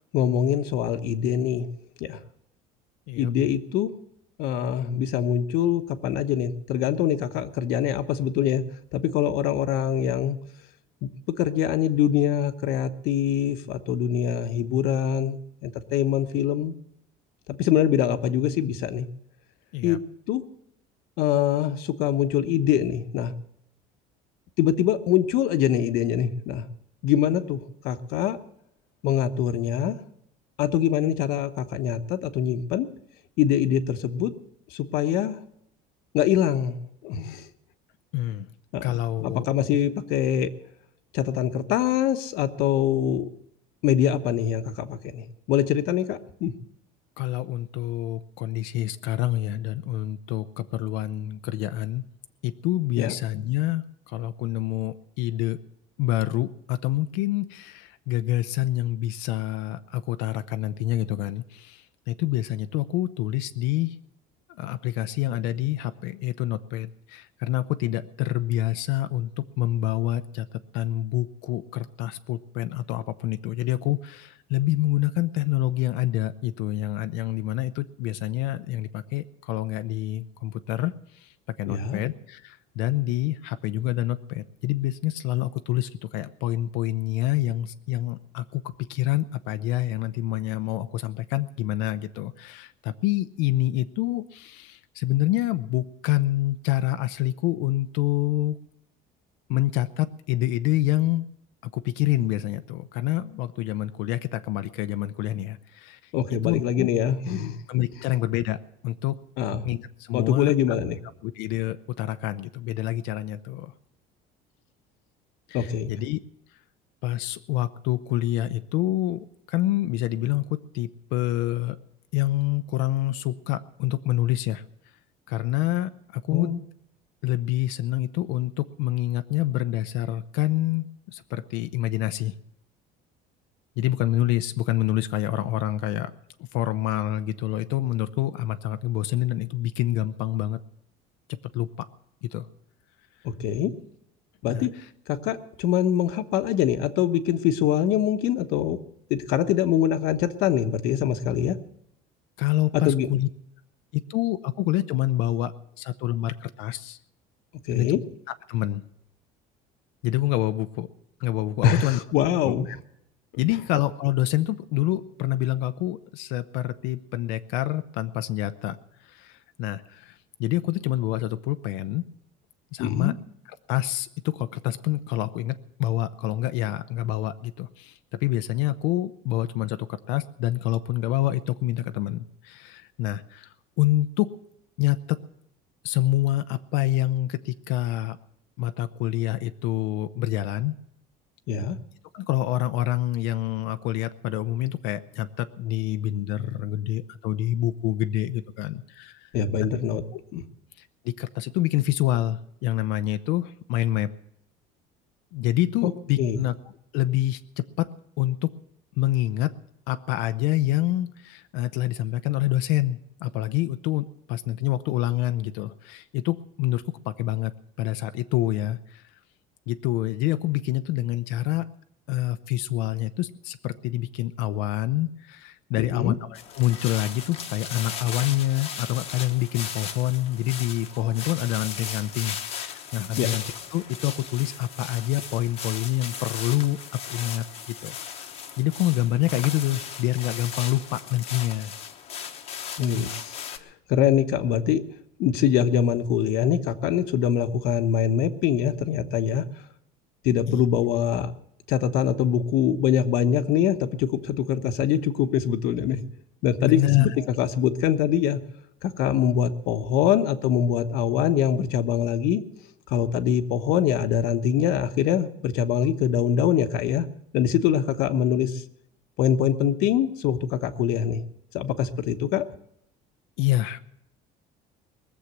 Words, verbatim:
Ngomongin soal ide nih, ya. Iyap. Ide itu, eee, bisa muncul kapan aja nih, tergantung nih Kakak kerjaannya apa sebetulnya. Tapi kalau orang-orang yang pekerjaannya dunia kreatif atau dunia hiburan, entertainment, film, tapi sebenarnya bidang apa juga sih bisa nih. Iyap. Itu, eee, suka muncul ide nih. Nah, tiba-tiba muncul aja nih idenya nih. Nah, gimana tuh Kakak mengaturnya atau gimana nih cara Kakak nyatet atau nyimpen ide-ide tersebut supaya nggak ilang? Mmm, Heeh, kalau apakah masih pakai catatan kertas atau media apa nih yang Kakak pakai nih? Boleh cerita nih, Kak? Hmm. kalau untuk kondisi sekarang ya dan untuk keperluan kerjaan, itu Ya. biasanya kalau aku nemu ide baru atau mungkin gagasan yang bisa aku utarakan nantinya gitu kan. Nah itu biasanya tuh aku tulis di, eee, aplikasi yang ada di H P yaitu Notepad. Karena aku tidak terbiasa untuk membawa catatan buku, kertas, pulpen, atau apa pun itu. Jadi aku lebih menggunakan teknologi yang ada gitu, yang ad yang di mana itu biasanya yang dipakai kalau nggak di komputer, pakai Ya. Notepad, dan di H P juga ada Notepad. Jadi biasanya selalu aku tulis gitu kayak poin-poinnya yang s yang aku kepikiran apa aja yang nanti manya mau aku sampaikan gimana gitu. Tapi ini itu sebenarnya bukan cara asliku untuk mencatat ide-ide yang aku pikirin biasanya tuh. Karena waktu zaman kuliah kita kembali ke zaman kuliah nih ya, Oke, itu balik lagi aku nih ya. memiliki cara yang berbeda untuk Heeh, nginget waktu semua kuliah gimana nih? yang aku ide utarakan gitu, beda lagi caranya tuh. Oke. Jadi pas waktu kuliah itu kan bisa dibilang aku tipe yang kurang suka untuk menulis ya. Karena aku Oh. lebih senang itu untuk mengingatnya berdasarkan seperti imajinasi. Jadi bukan menulis, bukan menulis kayak orang-orang kayak formal gitu loh, itu menurutku amat sangat ngebosenin dan itu bikin gampang banget cepet lupa gitu. Oke. Nah Berarti Kakak cuman menghafal aja nih atau bikin visualnya mungkin atau it karena tidak menggunakan catatan nih berarti ya sama sekali ya? Kalau Atau pas gi kuliah itu aku kuliah cuman bawa satu lembar kertas dan itu Oke. minta ke temen. Jadi aku nggak bawa buku nggak bawa buku, aku cuman bawa satu Wow. pulpen. Jadi kalau kalau dosen tuh dulu pernah bilang ke aku seperti pendekar tanpa senjata. Nah, jadi aku tuh cuman bawa satu pulpen sama Mhm. kertas, itu kalau kertas pun kalau aku inget bawa, kalau enggak ya nggak bawa gitu. Tapi biasanya aku bawa cuman satu kertas dan kalaupun nggak bawa itu aku minta ke temen. Nah, untuk nyatet semua apa yang ketika mata kuliah itu berjalan, Ya. itu kan kalau orang-orang yang aku lihat pada umumnya tuh kayak nyatet di binder gede atau di buku gede gitu kan. Ya, Nah binder note, aku mmm. di kertas itu bikin visual yang namanya itu mind map. Jadi itu bikin Oke. aku lebih cepat untuk mengingat apa aja yang, eee, telah disampaikan oleh dosen. Apalagi itu pas nantinya waktu ulangan gitu. Itu menurutku kepake banget pada saat itu ya, gitu. Jadi aku bikinnya tuh dengan cara, eee, visualnya itu s seperti dibikin awan, dari Mhm. awan-awan itu muncul lagi tuh kayak anak awannya atau enggak kadang bikin pohon. Jadi di pohon itu kan ada ranting-ranting. Nah Ya. ranting-ranting itu, itu aku tulis apa aja poin-poinnya yang perlu aku ingat gitu. Jadi aku ngegambarnya kayak gitu tuh, biar nggak gampang lupa nantinya. Wis, keren nih Kak, berarti sejak zaman kuliah nih Kakak nih sudah melakukan mind mapping ya ternyata ya. Tidak perlu Iya. bawa catatan atau buku banyak-banyak nih ya, tapi cukup satu kertas saja cukup ya sebetulnya nih. Dan tadi Bener. seperti Kakak sebutkan tadi ya, Kakak membuat pohon atau membuat awan yang bercabang lagi. Kalau tadi pohon ya ada rantingnya akhirnya bercabang lagi ke daun-daun ya Kak ya, dan di situlah Kakak menulis poin-poin penting sewaktu Kakak kuliah nih. Apakah seperti itu Kak? Iya.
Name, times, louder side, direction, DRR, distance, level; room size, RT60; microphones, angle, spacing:
voice 1, 0.1-1.7 2.0-2.2 3.2-3.9 4.4-8.6 8.9-10.4 11.0-11.1 11.4-16.7 17.5-19.1 19.8-20.0 20.3-20.4 21.2-23.3 24.6-26.6 27.0-27.6 27.8-28.4 29.0-30.0 30.6-32.9 33.4-34.3 34.7-35.3 36.1-36.8 37.0-37.4 38.7-40.5 41.1-43.3 43.8-46.5 53.0-53.1 81.7-82.0 106.1-107.6 109.4-109.7 110.1-111.0 115.5-115.9 126.3-126.6 143.4-143.7 144.4-144.7 145.1-148.8 149.1-151.6 152.7-153.1 157.7-158.0 161.6-162.7 172.8-173.1 191.5-191.8 199.3-200.0 200.3-200.4 205.8-205.9 206.2-206.4 225.8-226.1 233.2-233.3 242.8-243.4 243.9-244.8 245.2-249.4 250.2-251.3 251.7-256.0 256.4-257.1 257.4-258.4 258.8-262.4 262.9-267.1 267.3-268.6 269.2-271.2 271.5-272.4, left 10 dB, 65° left, 10 dB, 1.1 m, -24 dB
voice 2, 38.1-38.5 38.8-39.5 47.2-52.0 52.4-55.6 56.0-64.0 64.5-70.5 70.7-80.9 81.2-81.3 81.6-98.6 99.5-101.3 101.6-106.0 106.4-106.9 107.7-109.1 109.6-110.5 111.2-113.7 115.5-116.2 117.0-121.8 122.1-124.6 125.3-126.5 127.2-132.3 133.8-136.1 136.5-140.6 141.3-141.9 142.2-142.5 144.5-144.9 152.4-153.3 153.9-157.0 157.7-158.0 158.5-158.8 160.0-160.9 161.2-162.0 162.4-162.8 163.4-168.8 169.1-170.1 170.4-172.0 172.7-173.1 173.7-177.9 178.2-183.5 183.8-184.3 184.8-185.2 185.8-188.2 188.6-190.7 192.1-199.3 200.1-200.2 201.0-204.1 205.3-206.5 206.9-207.9 208.2-208.5 209.0-209.5 209.9-217.5 217.8-219.0 219.7-221.7 222.1-233.4 233.7-236.8 237.1-238.2 238.6-241.7 250.5-250.6 256.6-257.3 273.4-273.8, left 15 dB, 90° left, 10 dB, 0.7 m, -27 dB
sound 1, 226.3-243.6, left 8 dB, 35° left, 1.0 m, -37 dB
20.0 x 7.4 x 8.0 m, 0.75 s
cardioid pair, 175°, 17 cm